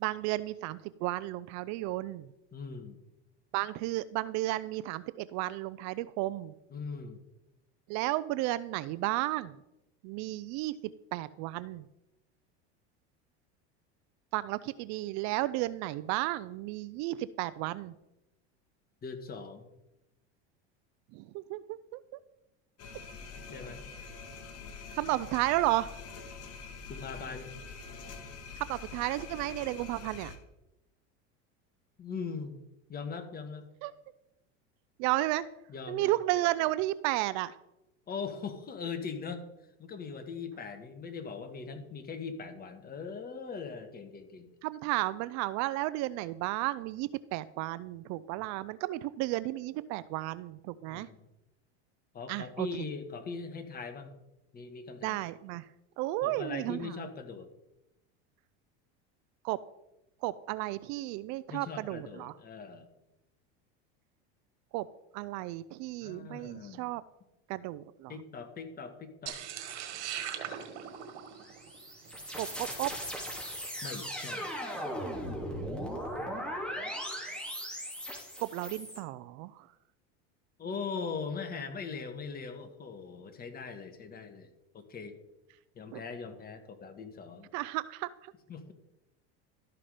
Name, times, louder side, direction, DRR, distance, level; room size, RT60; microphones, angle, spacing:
voice 1, 0.0-2.3 3.5-6.5 7.9-9.6 10.0-10.7 11.1-11.9 14.3-17.9 21.1-22.0 24.9-25.9 28.6-30.3 33.8-33.9 35.0-35.4 35.9-37.5 44.6-51.1 52.3-52.9 55.0-55.6 56.0-57.1 59.4-59.6 60.2-62.3 64.7-64.9 65.1-67.0 67.5-68.1 72.4-72.9 78.4-79.7 85.9-86.0 87.5-88.3, right 17 dB, 55° right, 17 dB, 0.5 m, -33 dB
voice 2, 2.5-3.0 6.7-7.2 19.0-19.7 23.5-23.8 26.9-27.5 32.0-32.6 32.9-33.6 35.7-36.2 38.1-39.4 39.8-44.5 50.9-51.3 52.1-54.1 54.5-55.2 56.2-57.5 61.5-62.9 66.0-66.9 68.1-69.4 73.8-74.5 80.6-85.2 85.7-87.5 88.5-88.7, left 5 dB, 25° left, 6 dB, 1.5 m, -40 dB
sound 1, 22.8-30.4, left 4 dB, 45° left, 1.8 m, -45 dB
sound 2, 69.3-73.6, right 9 dB, 80° right, 1.7 m, -41 dB
sound 3, 71.4-79.0, equal, 5° left, 2.9 m, -38 dB
13.0 x 5.8 x 5.0 m, 0.92 s
supercardioid pair, 120°, 34 cm